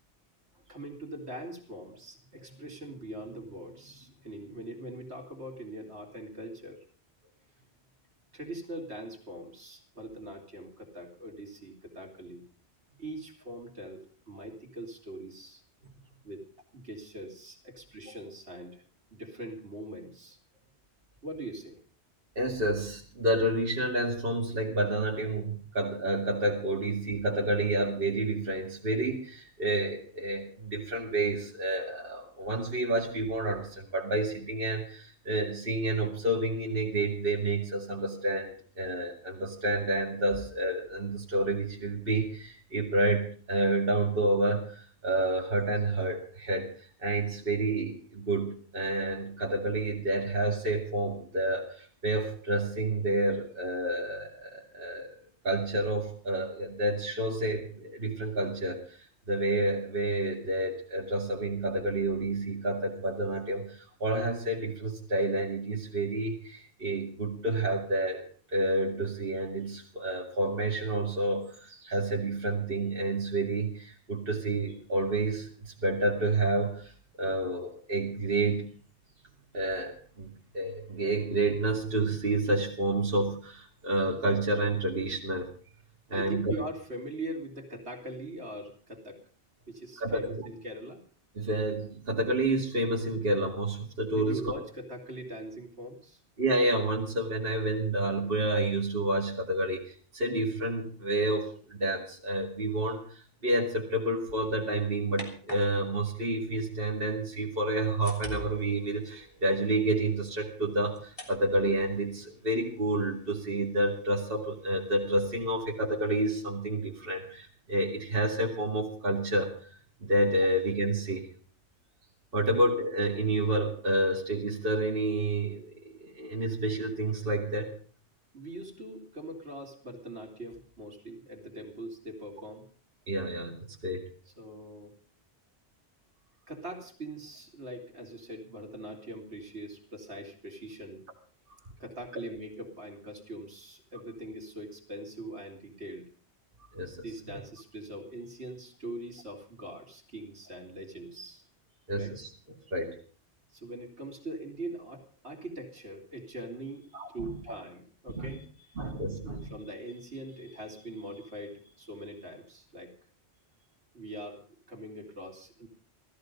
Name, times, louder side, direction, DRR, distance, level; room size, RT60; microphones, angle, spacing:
voice 1, 0.5-6.8 8.3-12.4 13.0-15.6 16.2-16.4 16.7-18.8 19.1-20.4 21.2-21.8 86.1-89.2 89.7-91.0 94.1-96.2 128.3-132.6 134.4-134.9 136.5-141.0 141.8-146.1 147.0-151.5 151.9-152.1 153.5-158.9 159.2-162.9 163.9-164.4 164.7-165.7, right 1 dB, 75° right, 2 dB, 3.1 m, -42 dB
voice 2, 22.4-55.1 55.4-68.2 68.5-76.9 77.2-78.7 79.5-85.5 86.1-86.5 90.0-90.4 91.4-94.5 96.4-119.5 120.0-121.2 122.3-127.8 133.1-134.0 146.7-147.0 147.3-147.4 151.9-152.3 152.7-152.9 156.9-157.3 158.1-158.3 158.8-159.5, right 1 dB, 55° right, -3 dB, 2.5 m, -29 dB
sound 1, 104.6-106.7 107.5-116.6, equal, 30° left, 3.5 m, -50 dB
16.5 x 14.5 x 5.3 m, 0.44 s
omnidirectional pair, 1.1 m